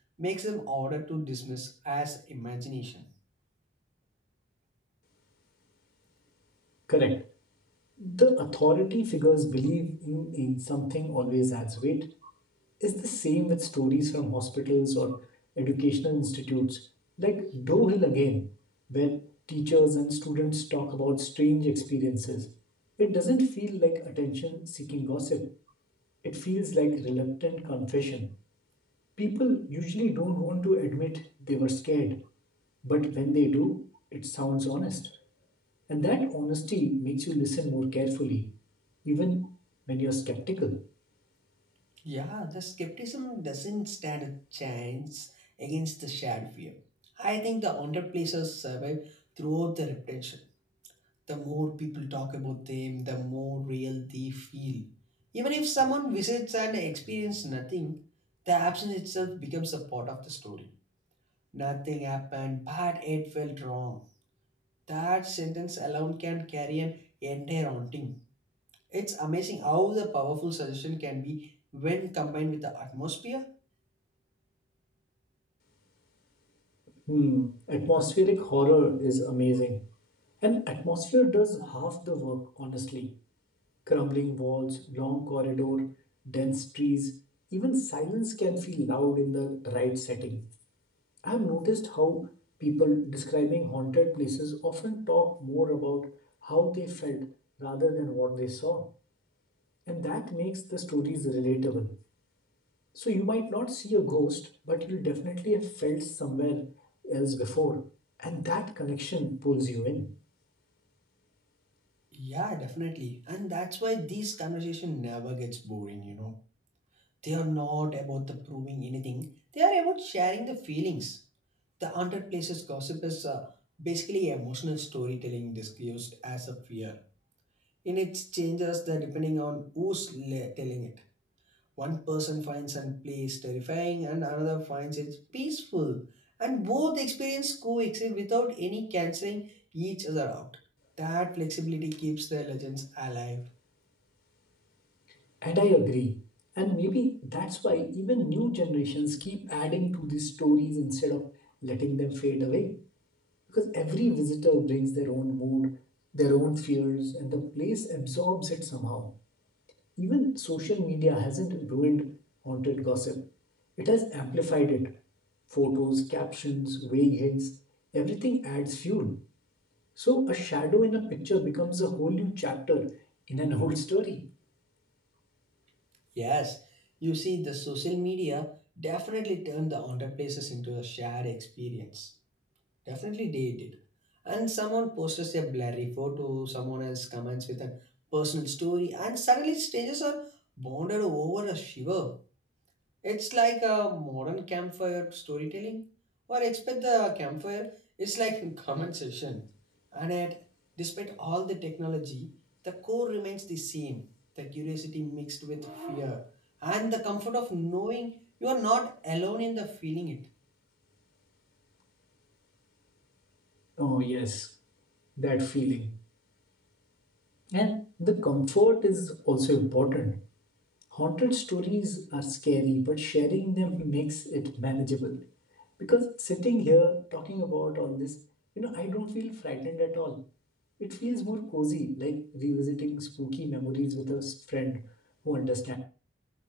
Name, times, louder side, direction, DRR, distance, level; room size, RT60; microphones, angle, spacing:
voice 1, 0.2-3.0 42.0-45.3 45.6-46.7 47.2-50.4 51.3-54.9 55.3-58.0 58.5-60.7 61.5-64.0 64.9-68.1 68.9-73.5 112.1-116.4 117.2-119.3 119.5-121.2 121.8-123.5 123.8-127.0 127.8-130.9 131.8-136.0 136.4-140.5 141.0-143.4 176.2-176.6 177.0-182.1 182.9-183.7 184.2-187.7 188.1-190.2 190.6-192.1 193.0-195.8 196.3-197.7 198.0-199.4 199.9-200.4 200.8-202.3 202.6-204.0 204.4-206.2 206.6-210.2, right 1 dB, 40° right, 2 dB, 3.5 m, -32 dB
voice 2, 8.0-12.0 12.8-15.1 15.6-16.8 17.2-18.4 18.9-19.2 19.5-22.4 23.0-25.4 26.2-28.3 29.2-31.1 31.5-32.1 32.8-33.8 34.1-35.0 35.9-38.4 39.0-39.4 39.9-40.7 77.1-79.8 80.4-83.1 83.9-85.8 86.2-87.1 87.5-90.4 91.2-92.2 92.6-96.1 96.4-97.2 97.6-98.8 99.9-101.9 102.9-104.4 104.6-106.6 107.0-107.8 108.2-110.0 145.4-146.1 146.6-151.2 151.6-152.7 153.5-155.7 156.1-159.1 160.0-162.1 162.4-163.2 163.8-164.8 165.5-167.5 167.9-169.1 170.0-172.9 173.3-174.2 213.8-214.5 215.2-215.9 217.5-217.7 218.0-220.1 220.9-225.2 225.8-228.1 228.6-230.2 230.8-234.8 235.2-235.8, equal, 60° left, 3 dB, 4.6 m, -27 dB
20.5 x 10.5 x 3.3 m, 0.35 s
head